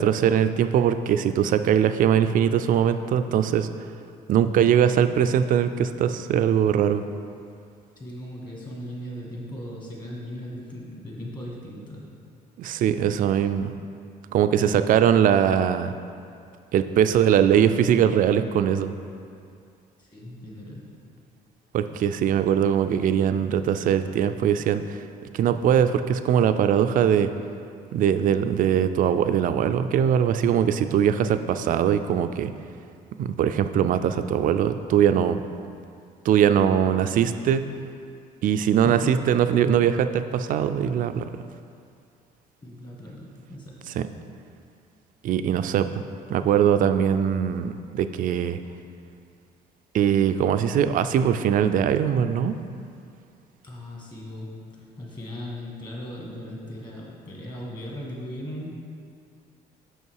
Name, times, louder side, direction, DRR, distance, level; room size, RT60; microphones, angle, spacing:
voice 1, 0.0-3.7 4.3-7.0 12.6-13.7 14.3-15.9 16.7-18.9 21.7-25.0 25.3-27.3 27.9-32.5 33.2-35.4 36.3-37.6 38.4-41.2 44.0-44.1 45.2-45.9 46.3-48.6 49.9-52.5, right 9 dB, 55° right, 10 dB, 0.4 m, -21 dB
voice 2, 7.9-12.1 14.6-15.0 20.0-20.9 38.8-39.2 42.6-44.0 53.6-58.8, equal, 25° left, -3 dB, 1.6 m, -38 dB
5.8 x 5.5 x 4.7 m, 2.4 s
cardioid pair, 110°, 17 cm